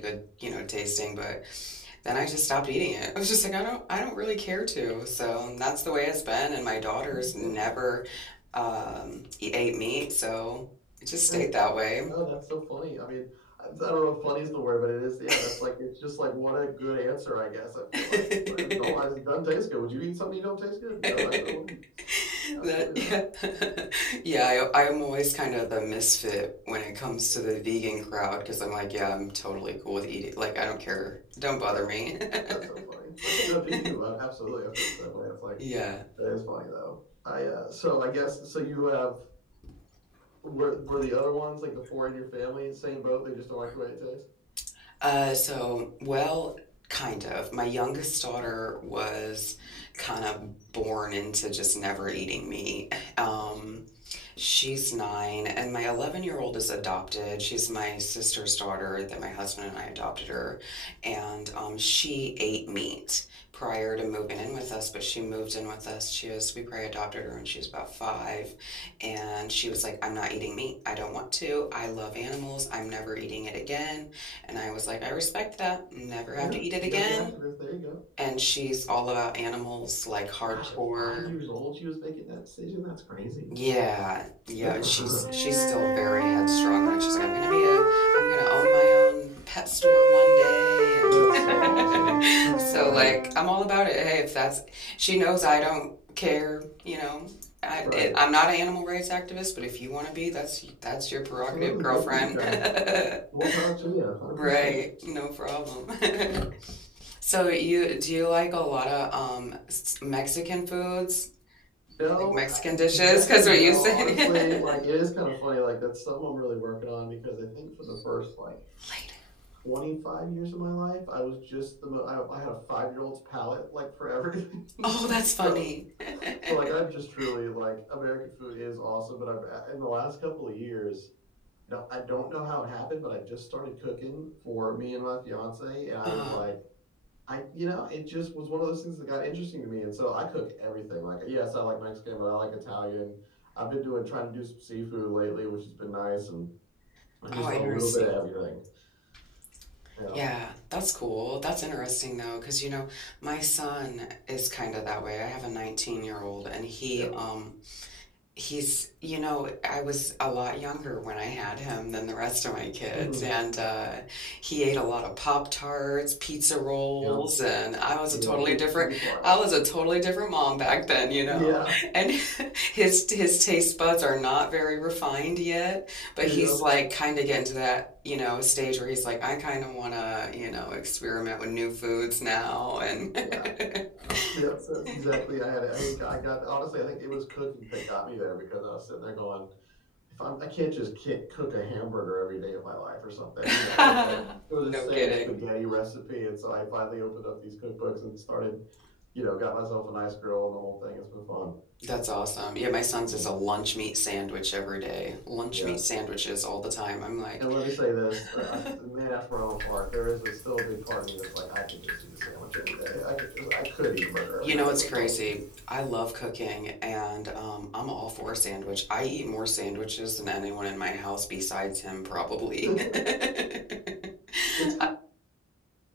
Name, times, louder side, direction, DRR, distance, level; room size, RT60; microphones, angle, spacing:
voice 1, 0.0-10.6 11.0-12.1 15.3-15.6 17.9-18.4 18.8-18.9 21.0-21.4 22.1-32.5 33.2-33.8 34.7-35.0 35.6-36.0 43.6-43.7 44.7-46.5 46.9-50.5 50.7-77.3 78.2-81.3 83.5-91.2 91.6-95.9 96.2-97.4 97.6-103.7 104.4-111.2 112.2-114.7 117.9-118.0 118.8-119.3 124.8-126.5 127.2-127.3 136.0-136.4 147.3-148.1 150.1-158.0 158.4-184.4 184.9-185.0 185.7-186.0 187.7-187.9 193.4-194.3 194.7-195.3 201.8-207.8 208.1-208.7 212.2-212.3 214.4-215.4 215.7-222.8 223.3-223.6 224.3-224.9, left 1 dB, 5° left, -3 dB, 1.3 m, -29 dB
voice 2, 7.1-7.7 11.3-11.4 12.1-13.3 13.6-18.2 18.5-22.1 22.5-23.2 31.7-31.9 32.5-35.6 36.2-36.9 37.2-39.2 40.4-44.2 76.4-78.0 80.5-83.5 84.6-85.3 91.1-92.1 92.4-93.1 97.8-98.1 101.3-102.6 103.3-104.8 112.0-118.6 119.6-124.9 125.4-125.7 126.0-131.1 131.7-136.5 137.3-143.1 143.6-146.5 147.2-148.6 150.0-150.2 156.9-157.1 162.9-163.3 167.0-167.2 168.1-169.3 171.3-171.7 176.2-176.6 183.2-183.5 184.3-189.5 190.2-194.2 194.5-198.6 199.1-201.5 203.1-203.2 205.5-205.8 207.4-215.3 222.6-223.0 224.8-224.9, right 1 dB, 80° right, -3 dB, 1.9 m, -32 dB
Wind instrument woodwind instrument, 85.2-89.1 89.8-93.3, right 3 dB, 15° right, 0.3 m, -21 dB
Drip, 209.3-215.9, right 2 dB, 45° right, 1.6 m, -38 dB
3.8 x 3.2 x 2.6 m, 0.40 s
head